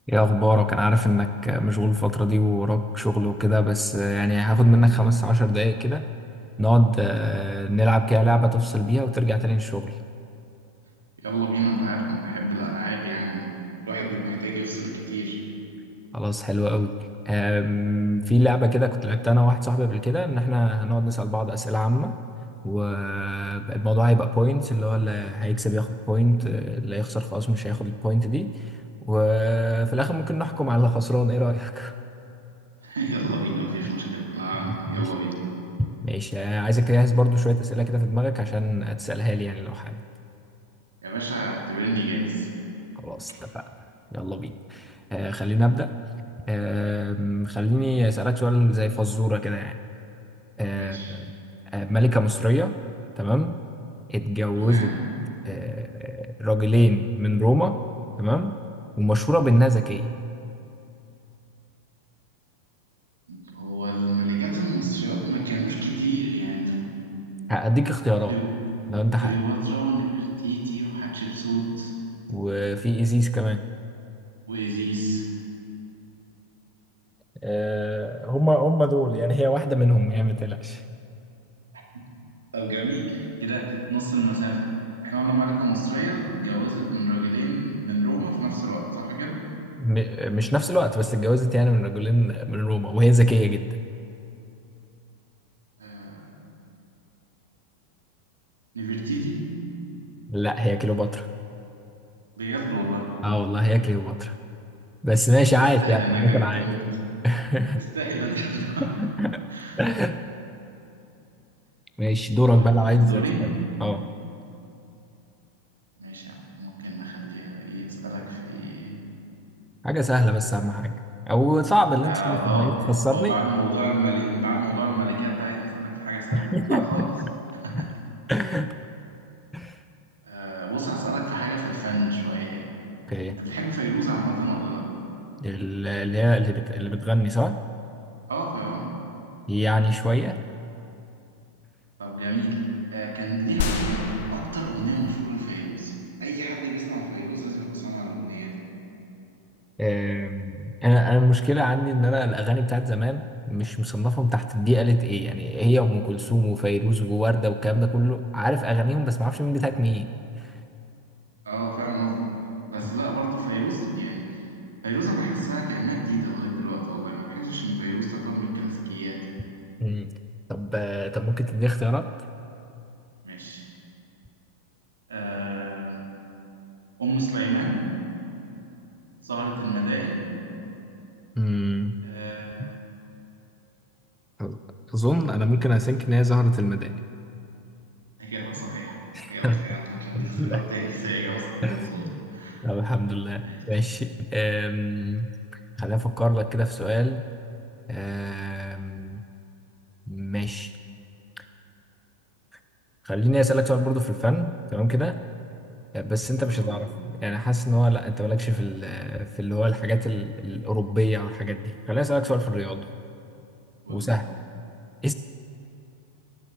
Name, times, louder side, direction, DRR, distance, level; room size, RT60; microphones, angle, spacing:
voice 1, 0.1-6.0 6.6-10.0 16.1-16.9 17.3-22.1 22.6-28.8 29.0-31.9 34.6-35.1 36.0-40.0 43.0-43.6 44.1-45.9 46.5-49.8 50.6-51.2 51.7-52.8 53.2-53.6 54.1-54.9 55.5-57.8 58.2-58.6 59.0-60.1 67.5-68.3 68.9-69.4 72.3-73.6 77.4-80.8 89.8-93.8 100.3-101.3 103.2-104.3 105.0-106.7 107.2-107.9 108.8-109.4 109.8-110.2 112.0-113.5 113.8-114.1 119.8-121.0 121.3-123.4 126.3-127.3 127.7-127.9 128.3-128.7 129.5-129.8 133.1-133.4 135.4-137.6 139.5-140.4 149.8-160.1 160.4-160.5 169.8-170.1 170.5-172.1 181.4-181.9 182.6-182.7 184.4-184.6 184.9-187.0 189.1-189.8 190.1-190.6 191.6-192.2 192.6-195.3 195.8-197.2 197.9-199.2 200.1-200.7 203.0-205.2 205.9-212.8 213.9-214.2 215.0-215.1, equal, ahead, 8 dB, 0.6 m, -23 dB
voice 2, 11.2-13.6 13.9-15.4 32.8-35.4 41.0-42.5 50.7-51.2 54.6-55.0 63.3-67.1 68.3-68.5 69.2-71.9 74.5-75.3 82.5-84.7 85.0-89.4 95.8-96.4 98.7-99.4 102.4-103.1 105.8-106.8 107.8-108.9 109.5-109.8 112.5-113.5 116.0-119.0 122.0-127.1 127.6-127.9 130.3-132.7 133.3-134.9 138.3-138.9 142.0-142.6 142.9-148.6 161.5-164.5 164.8-169.4 173.2-173.6 175.1-176.0 177.0-177.8 179.2-180.3 182.0-182.8 188.2-189.0 189.3-192.7 193.4-193.6 206.4-206.9 213.8-214.1, right 2 dB, 70° right, 1 dB, 2.4 m, -28 dB
sound 1, 143.6-145.5 145.9-146.0, left 4 dB, 50° left, 1.7 m, -31 dB
19.0 x 11.0 x 6.7 m, 2.8 s
figure-of-eight pair, 90°, 0 cm